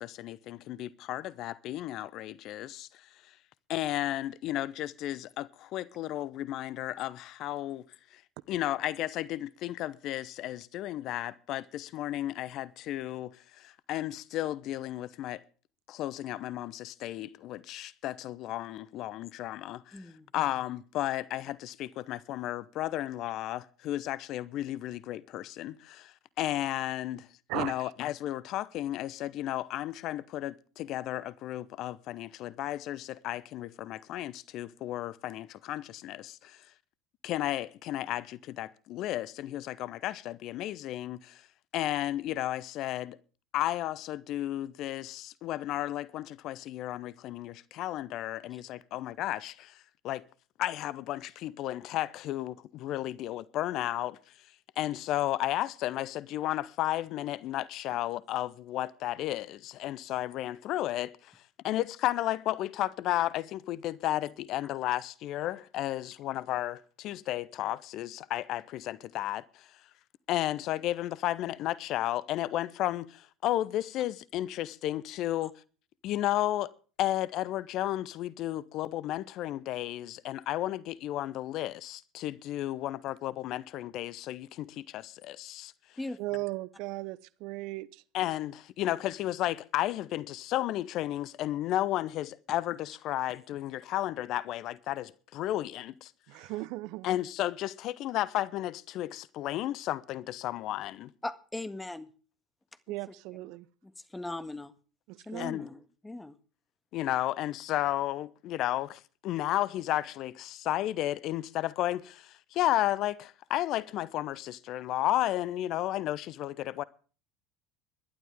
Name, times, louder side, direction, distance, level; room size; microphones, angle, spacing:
voice 1, 0.0-3.4 3.7-7.8 8.1-8.2 8.5-15.4 15.9-27.3 27.5-36.7 37.2-41.5 41.7-43.2 43.5-50.2 50.6-54.5 54.8-69.8 70.3-75.6 76.0-76.7 77.0-85.7 88.1-96.1 97.0-101.1 105.4-105.7 106.9-116.8, left 14 dB, 50° left, 0.8 m, -33 dB
voice 2, 19.9-20.3 86.0-86.2 101.2-102.1 103.8-104.7 105.3-106.3, left 2 dB, 10° left, 1.7 m, -39 dB
voice 3, 27.5-27.9 86.2-88.0 96.3-97.1 102.9-103.7 105.1-105.5, right 19 dB, 55° right, 0.7 m, -37 dB
20.0 x 12.0 x 3.5 m
figure-of-eight pair, 70°, 0 cm